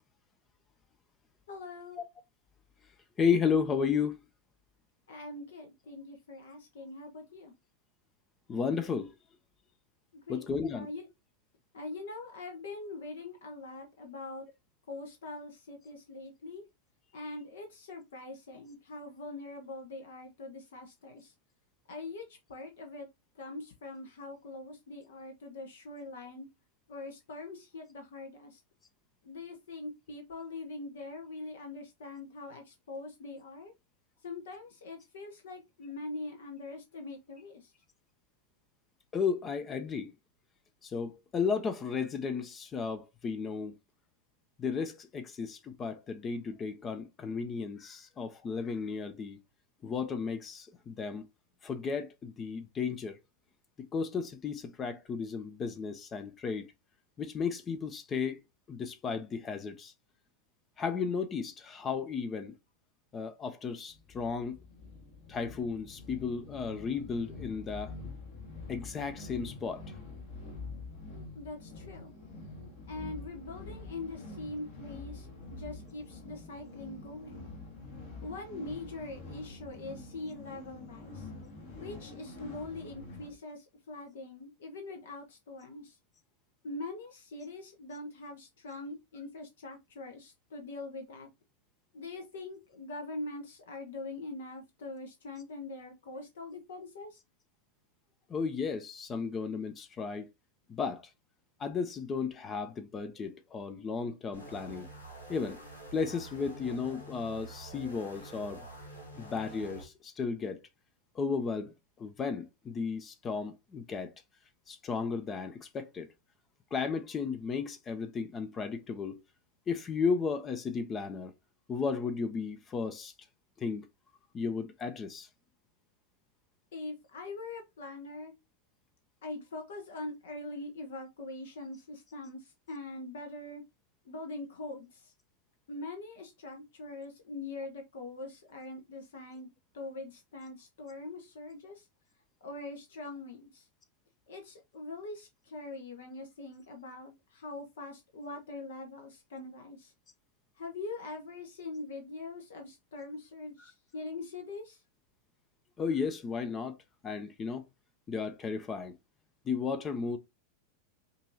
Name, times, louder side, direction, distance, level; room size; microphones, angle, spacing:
voice 1, 1.5-2.0 5.1-7.5 10.3-11.1 11.7-14.4 14.9-16.6 17.1-21.3 21.9-23.1 23.3-26.5 26.9-28.6 29.2-33.7 34.2-37.7 71.3-72.1 72.9-77.5 78.2-81.3 81.8-86.0 86.6-91.3 91.9-97.2 126.7-128.3 129.2-133.6 134.0-135.1 135.7-141.9 142.4-143.7 144.3-149.9 150.6-154.8, left 2 dB, 60° left, 0.8 m, -43 dB
voice 2, 3.2-4.2 8.5-9.1 10.3-10.9 39.1-40.1 40.8-43.7 44.6-49.4 49.8-51.3 51.6-53.2 53.8-56.7 57.2-58.4 58.7-59.9 60.8-62.5 63.1-64.6 65.3-67.9 68.7-69.8 98.3-100.3 100.7-101.0 101.6-104.9 105.3-105.6 105.9-108.7 109.2-110.6 111.2-111.7 112.0-114.1 114.7-116.1 116.7-119.2 119.7-121.3 121.7-123.1 123.6-123.9 124.3-125.3 155.8-156.8 157.0-157.7 158.1-159.0 159.5-160.2, left 5 dB, 25° left, 0.5 m, -34 dB
sound 1, 63.9-83.3, left 3 dB, 45° left, 1.4 m, -46 dB
sound 2, 104.3-109.8, right 2 dB, 80° left, 1.8 m, -47 dB
5.4 x 2.6 x 2.7 m
figure-of-eight pair, 90°, 0 cm